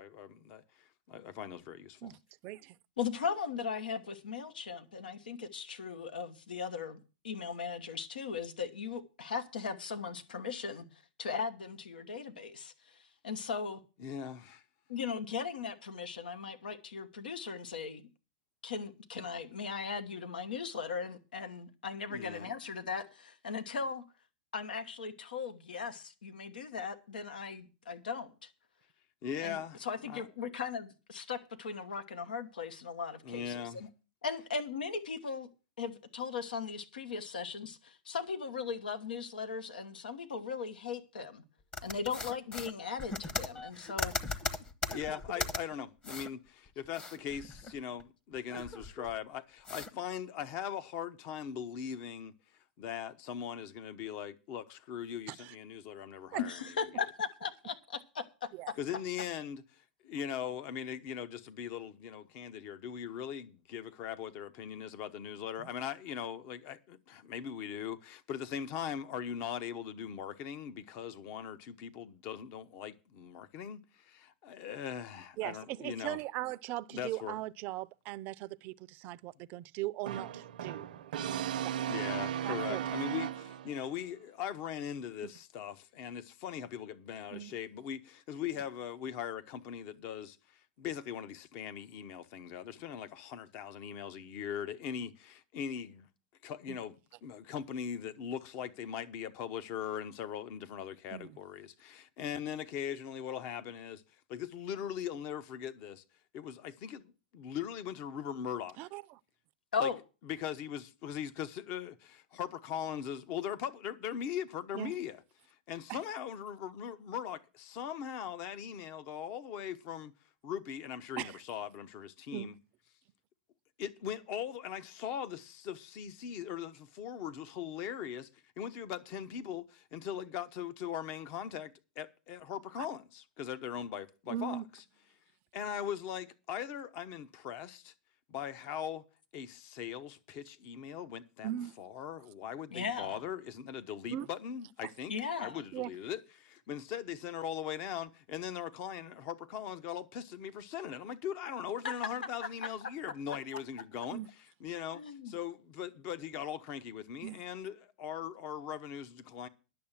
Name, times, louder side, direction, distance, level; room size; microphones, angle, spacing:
voice 1, 0.0-2.1 14.0-14.6 22.1-22.5 29.2-29.8 30.1-30.3 33.2-33.9 44.9-52.3 52.8-56.9 58.8-76.2 76.9-77.4 81.9-96.1 96.4-104.0 104.3-106.0 106.3-108.8 109.8-109.9 110.3-115.2 115.5-120.1 120.4-122.6 123.8-134.6 135.5-137.9 138.3-139.0 139.3-141.5 141.8-154.2 154.6-159.5, left 9 dB, 45° left, 0.9 m, -40 dB
voice 2, 2.0-2.8 55.3-55.5 56.3-56.4 58.5-58.7 75.4-80.9 81.6-81.9 82.4-82.9 85.2-85.3 87.3-87.5 96.7-96.8 101.1-101.4 108.8-109.2 114.7-114.9 115.9-116.0 121.2-121.4 122.3-122.5 132.8-132.9 134.3-134.6 141.4-141.7 144.1-144.3 145.7-145.9 154.1-154.3 157.2-157.4, right 14 dB, 45° right, 0.5 m, -39 dB
voice 3, 3.0-13.8 14.9-18.0 18.6-24.0 24.5-28.5 29.4-33.9 34.2-35.5 35.8-41.4 41.8-44.1 56.4-58.7 109.7-110.0 142.7-143.2 145.1-145.6 151.8-151.9 154.9-155.3, left 6 dB, 85° left, 1.1 m, -38 dB
sound 1, 41.7-45.6 46.0-46.3 46.7-48.0 48.3-49.2 49.7-49.9, left 3 dB, 20° left, 1.0 m, -38 dB
Brass instrument, 80.1-83.9, right 10 dB, 75° right, 0.7 m, -36 dB
10.5 x 6.8 x 7.3 m
hypercardioid pair, 115°, 5 cm